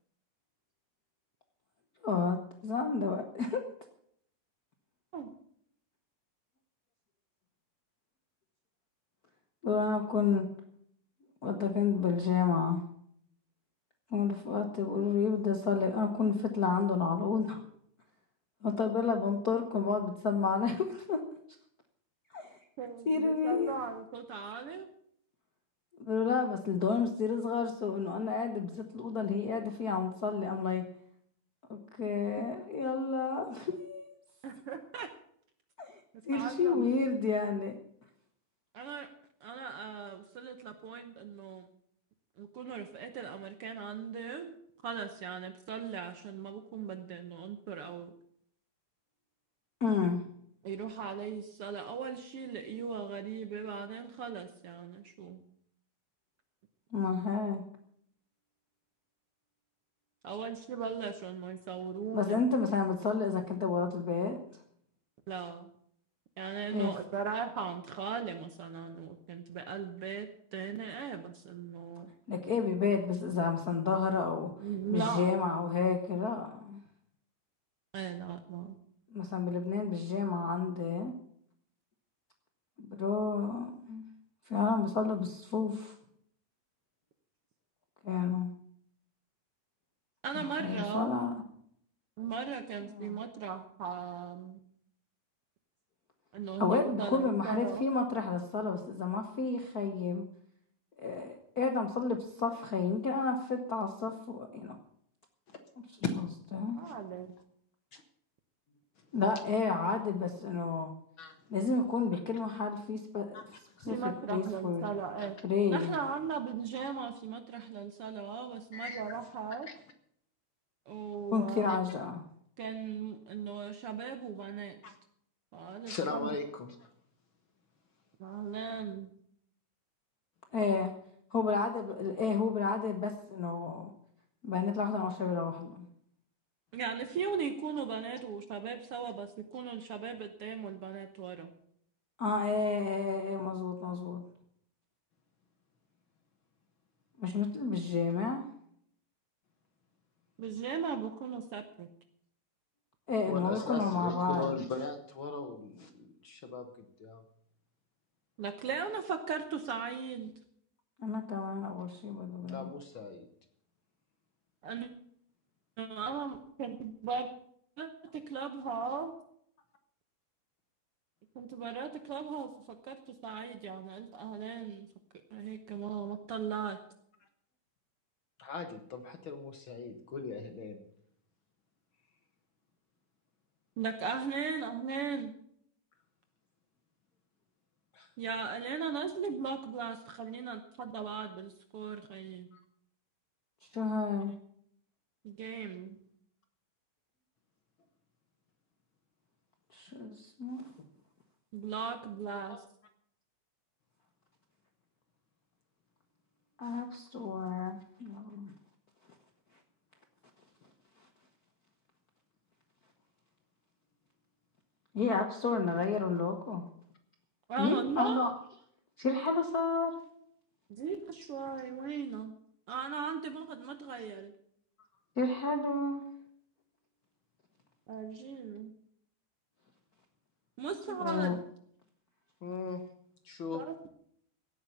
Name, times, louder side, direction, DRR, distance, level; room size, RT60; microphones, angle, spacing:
voice 1, 2.0-3.6 9.6-10.5 11.4-12.8 14.1-17.6 18.6-21.2 22.3-22.6 23.1-23.8 26.0-30.8 31.7-34.1 35.8-37.8 49.8-50.2 56.9-57.6 62.1-64.4 66.7-66.9 72.3-74.5 74.9-76.8 79.1-81.1 82.8-84.0 84.5-85.9 88.0-88.5 90.3-91.3 92.9-93.2 96.6-100.3 101.0-104.8 106.5-106.8 109.1-110.9 111.5-113.4 113.8-114.9 115.4-116.0 121.3-122.2 130.5-130.9 131.3-133.9 134.4-135.9 142.2-144.2 147.2-148.4 153.1-154.6 161.0-162.7 193.7-194.3 199.7-200.7 202.5-202.6 206.6-208.5 214.9-216.7 217.6-218.3 219.0-220.0 225.2-226.0 230.9-231.3, left 5 dB, 80° left, 5 dB, 0.8 m, -31 dB
voice 2, 22.8-24.9 32.4-32.5 34.4-35.1 36.3-36.9 38.7-39.1 39.4-41.7 42.4-44.6 44.8-48.1 50.6-55.4 60.2-62.4 65.3-65.7 66.4-72.1 74.6-75.3 77.9-78.8 90.2-91.1 92.2-94.6 96.3-97.8 106.8-107.3 113.9-115.4 115.7-119.7 120.9-121.8 122.6-124.8 125.5-126.4 128.2-129.1 136.7-141.5 150.4-151.9 158.4-160.3 164.6-164.9 165.8-167.3 167.8-169.1 171.3-174.9 175.3-176.8 183.8-185.3 188.2-192.5 195.2-196.0 201.5-202.6 217.5-218.2 220.7-222.3 222.7-224.3 227.9-228.7 230.6-231.4 233.5-233.9, right 6 dB, 65° right, 8 dB, 1.5 m, -38 dB
voice 3, 125.9-126.9 153.3-156.7 157.0-157.2 162.4-163.3 178.4-180.8 187.9-188.1 232.4-232.8 233.2-233.7, left 4 dB, 55° left, 7 dB, 1.6 m, -38 dB
16.5 x 8.5 x 6.9 m, 0.66 s
omnidirectional pair, 3.5 m